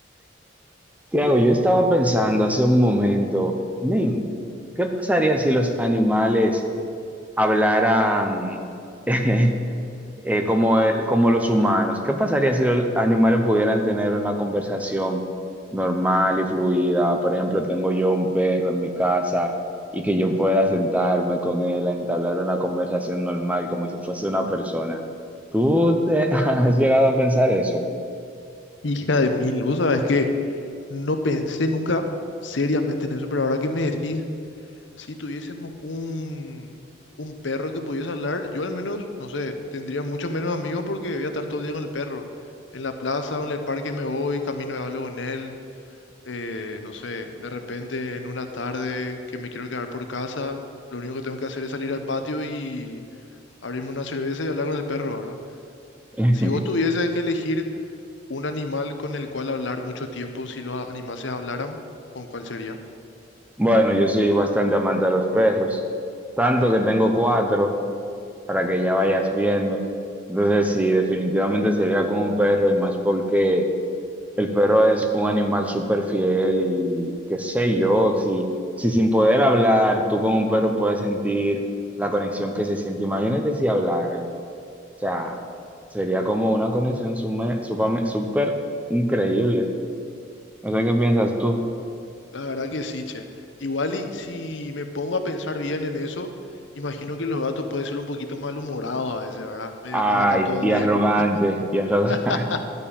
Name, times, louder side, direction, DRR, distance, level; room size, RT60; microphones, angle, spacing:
voice 1, 1.1-3.6 3.8-4.2 4.8-6.6 7.4-8.6 9.1-9.5 10.2-15.2 15.7-19.5 19.9-25.0 25.5-27.8 56.2-56.6 63.6-65.8 66.4-67.7 68.5-69.8 70.3-73.6 74.4-78.5 78.8-81.6 82.0-84.3 85.0-85.4 85.9-88.5 88.9-89.7 90.6-91.6 99.9-102.4, equal, 5° right, 4 dB, 0.6 m, -21 dB
voice 2, 28.8-30.3 30.9-32.0 32.4-34.2 35.0-36.7 37.2-42.2 42.7-45.5 46.3-50.6 50.9-53.0 53.6-55.4 56.3-57.6 58.3-61.8 62.1-62.8 92.3-93.2 93.6-96.3 96.8-100.8 102.1-102.6, left 2 dB, 75° left, 6 dB, 0.9 m, -28 dB
11.5 x 5.3 x 8.5 m, 2.4 s
head